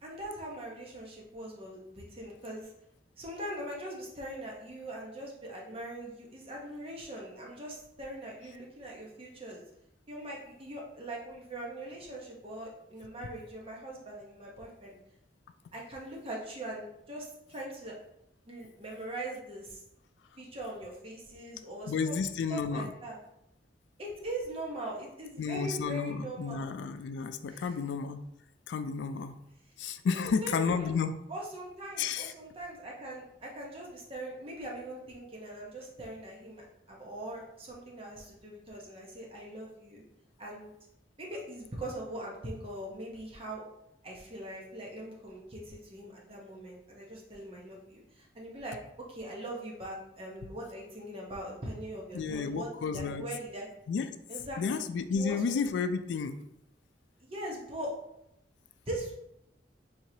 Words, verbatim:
And that's how my relationship was with with him. Because sometimes I might just be staring at you and just be admiring you. It's admiration. I'm just staring at you, looking at your futures. You might you like if you're in a relationship or in a marriage, you're my husband and you're my boyfriend. I can look at you and just trying to mm, memorize this feature on your faces or But is stuff this thing stuff like normal? that. It is normal. It is No, it's very, not very normal. normal. Nah, nah, it's not, can't be normal. Can't be normal. It Cannot be normal. Or sometimes, or sometimes I can I can just be staring. Maybe I'm even thinking, and I'm just staring at him, ab- or something that has to do with us, and I say I love you, and maybe it's because of what I'm thinking, or maybe how I feel. I feel like let me communicate it to him at that moment, and I just tell him I love you, and he'll be like, okay, I love you, but um, what are you thinking about? Depending of your Yeah, thought, what what did caused I? that? Where did I? Yes, there has to Exactly. be. He There's a was reason for everything. yes, but this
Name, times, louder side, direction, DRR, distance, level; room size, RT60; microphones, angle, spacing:
voice 1, 0.0-2.7 3.2-9.6 10.1-15.0 15.7-17.9 18.5-19.8 20.4-22.2 22.5-23.2 24.0-26.7 27.5-27.7 30.3-30.9 31.3-40.0 40.4-40.7 41.2-43.6 44.0-53.7 54.3-54.8 55.1-55.4 57.2-57.9 58.9-59.1, right 1 dB, 35° right, -2 dB, 1.0 m, -41 dB
voice 2, 21.9-22.9 25.4-28.2 28.7-29.4 29.8-31.2 32.0-32.3 52.1-53.2 53.9-54.1 54.6-56.4, left 5 dB, 80° left, 10 dB, 0.3 m, -32 dB
4.5 x 3.7 x 2.8 m, 0.82 s
head